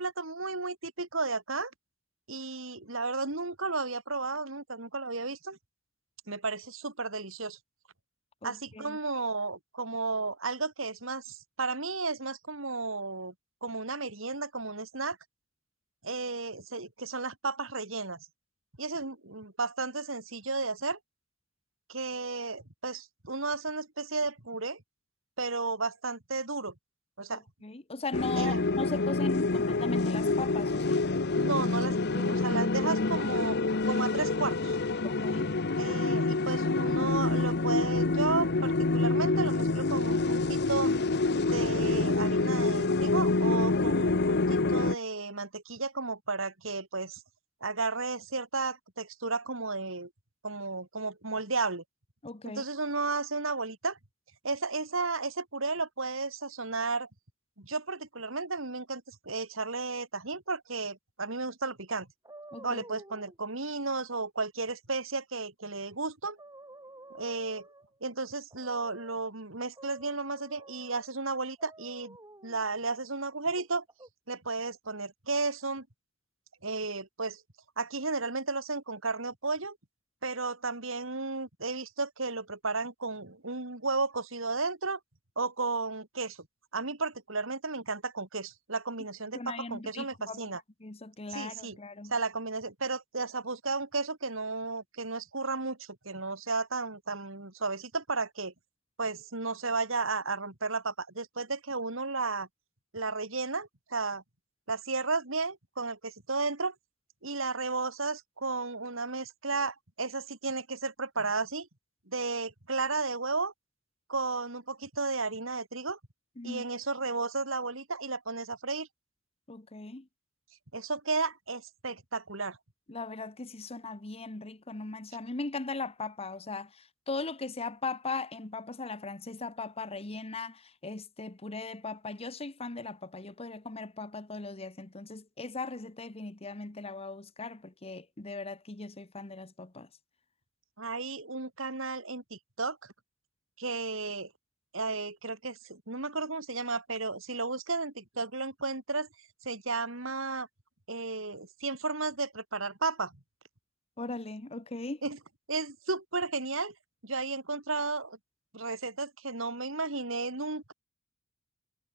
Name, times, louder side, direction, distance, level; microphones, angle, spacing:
voice 1, 0.0-1.7 2.3-5.6 6.3-7.6 8.4-13.3 13.6-15.2 16.0-18.2 18.8-21.0 21.9-24.8 25.4-26.7 27.2-27.4 28.4-28.6 31.3-33.6 33.9-34.8 35.8-40.9 41.3-47.2 47.6-50.1 50.4-51.8 52.6-54.0 54.4-57.1 57.6-62.1 62.6-66.4 67.1-67.7 68.0-72.2 72.4-73.8 74.3-75.9 76.6-77.4 77.8-79.8 80.2-85.0 85.4-86.4 86.7-90.6 91.3-91.8 92.1-98.5 99.0-102.5 102.9-104.2 104.7-106.7 107.2-111.7 112.1-113.5 114.1-116.0 116.4-118.9 120.7-122.6 140.8-142.8 143.6-144.3 144.7-149.1 149.4-150.5 150.9-153.1 155.0-155.2 155.5-156.7 157.0-158.2 158.5-160.7, right 3 dB, 70° right, 3.6 m, -33 dB
voice 2, 8.4-9.0 27.3-31.1 35.0-35.5 52.2-52.6 62.5-62.8 89.3-90.4 90.8-92.1 116.4-116.6 119.5-120.1 122.9-139.9 154.0-155.0, left 3 dB, 30° left, 1.2 m, -38 dB
sound 1, 28.1-45.0, left 3 dB, 55° left, 1.0 m, -27 dB
sound 2, 62.2-63.4 65.8-65.9 66.2-68.0 68.5-69.3 69.8-71.1 71.6-72.7 73.5-74.1, right 2 dB, 20° right, 5.8 m, -51 dB
head